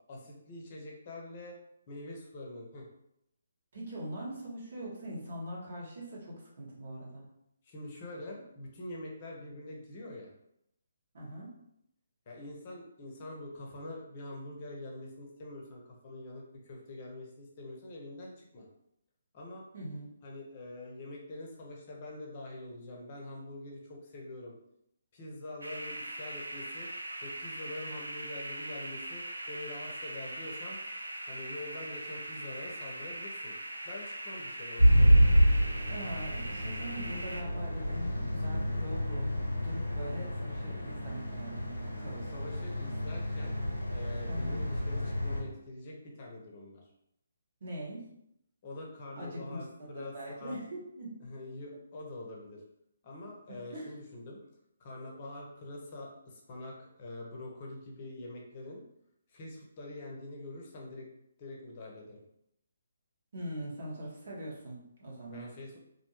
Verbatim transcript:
Asitli içeceklerle meyve sularının. Hı. Peki onlar mı savaşıyor yoksa insanlar karşıysa çok sıkıntı bu arada. Şimdi şöyle, bütün yemekler birbirine giriyor ya. Hı hı. Ya insan, insan böyle kafana bir hamburger gelmesini istemiyorsan, kafana yanık bir köfte gelmesini istemiyorsan evinden çıkma. Ama Hı hı. hani e, yemeklerin savaşına ben de dahil olacağım. Ben hamburgeri çok seviyorum. Pizzaların isyan etmesi ve pizzaların hamburgerleri gelmesi beni rahatsız eder diyorsan hani yoldan geçen pizzalara saldırabilirsin. Ben çıkmam dışarı. onu söyleyeyim. Ya işte senin burada beraber dediğin güzel bir yol bu. Durup böyle savaşı izlerken. Sa- Savaşı izlerken e, Hı hı. benim dışarı çıkmamı etkileyecek bir tane durum var. Ne? O da karnabahar, Acıkmışsındır pırasa, belki. o da olabilir. Ama e, şunu düşündüm. Karnabahar, pırasa, ıspanak, e, brokoli gibi yemeklerin fast foodları yendiğini görürsem direkt direkt müdahale ederim. Hmm, sen o tarafı seviyorsun o Ben zaman. fast food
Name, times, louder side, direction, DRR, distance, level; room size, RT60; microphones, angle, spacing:
voice 1, 0.1-1.6 1.9-2.9 7.6-10.3 12.3-18.7 19.3-19.7 20.2-24.5 25.1-26.9 27.2-30.8 31.3-33.5 33.8-35.3 39.9-40.3 42.3-43.6 43.9-46.9 48.6-50.6 51.2-52.6 53.0-54.4 54.8-58.8 59.3-61.1 61.4-62.2 65.3-65.8, left 2 dB, 40° left, -1 dB, 0.7 m, -45 dB
voice 2, 3.7-7.3 11.1-11.5 19.7-20.1 35.9-42.4 44.3-44.7 47.6-48.0 49.1-51.1 53.5-53.9 63.3-65.5, equal, 55° right, -4 dB, 1.1 m, -42 dB
sound 1, 25.6-37.4, right 1 dB, 90° right, 0.3 m, -41 dB
sound 2, 34.8-45.4, equal, 85° left, 0.6 m, -28 dB
2.6 x 2.2 x 2.9 m, 0.77 s
figure-of-eight pair, 140°, 0 cm